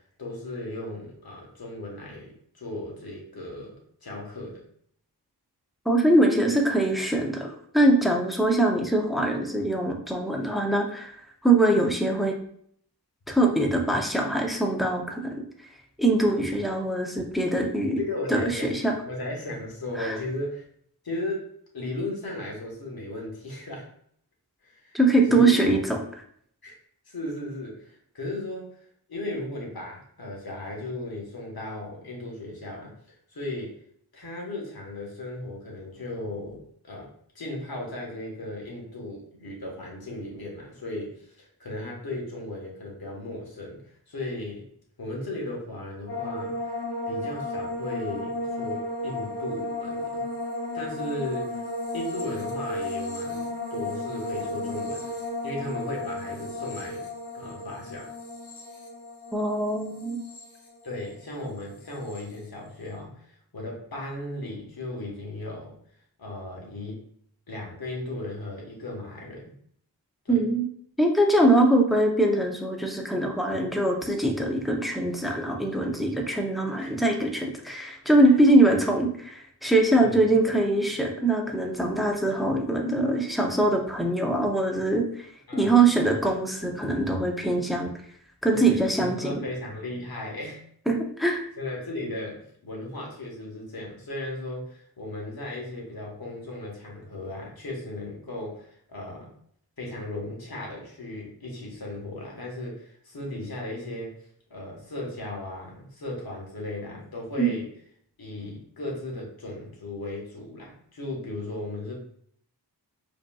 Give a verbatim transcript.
都是用啊、呃中文来做这个教课的。哦，所以你们其实是可以选的。那假如说像你是华人是用中文的话，那会不会有些会特别的把小孩送到可能印度语学校或者是别的语这个我的学才校？我才想说嘞，其实其实理论上来说是没问题的，就可以多选一种。是是是，可是说，因为如果你把呃小孩就你送到印度学校了，所以他日常的生活可能就呃浸泡在这个印度语的环境里面嘛，所以可能他对中文也可能比较陌生，所以我们这里的华人的话，比较少会说印度文的，但是印度人的话也有蛮多是可以说中文的。因为他们会把孩子送来呃华小。哦，对，像我们像我以前小学啊，我的班里就已经有呃一两个印度人和一个马来人。对，嗯，诶，那这样的话会不会变成说，就是可能华人就有自己的一个圈子啊，然后印度人自己一个圈子，然后马来人在一个圈子？就你毕竟你们从学校就已经可以选，那可能长大之后，你们的小时候的朋友啊，或者是以后选的公司，可能都会偏向跟自己比较相近。你说非常厉害诶，这个这里的文化确实是这样。虽然说我们在一些比较公众的场合啊，确实能够呃非常融洽的去一起生活啦，但是私底下的一些呃社交啊、社团之类的啊，都嗯，会以各自的种族为主啦。就比如说我们是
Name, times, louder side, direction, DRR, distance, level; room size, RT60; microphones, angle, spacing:
voice 1, 0.2-3.8 4.0-4.6 18.0-20.6 21.0-21.5 21.7-23.9 24.6-25.0 25.3-25.8 26.6-26.7 27.1-28.8 29.1-32.9 33.3-33.8 34.1-44.6 45.0-46.8 47.1-50.3 50.7-51.6 51.9-55.1 55.4-57.0 57.3-58.1 60.8-65.8 66.2-67.1 67.5-69.5 70.2-70.4 76.8-76.9 78.2-78.4 80.0-80.3 82.4-82.5 85.5-85.8 88.5-90.6 91.5-99.3 99.8-104.2 104.5-107.7 108.2-112.1, left 1 dB, 60° left, -2 dB, 1.4 m, -36 dB
voice 2, 5.9-11.1 11.4-12.3 13.3-15.4 16.0-18.0 18.3-18.9 20.0-20.1 24.9-26.0 59.3-60.2 70.3-70.7 71.0-85.3 85.5-87.9 88.4-89.3 90.9-91.4 107.4-107.5, right 2 dB, ahead, 1 dB, 0.7 m, -23 dB
sound 1, 46.1-61.3 61.6-62.2, left 2 dB, 80° left, 1.0 m, -34 dB
4.9 x 3.0 x 2.3 m, 0.64 s
wide cardioid pair, 60°, 40 cm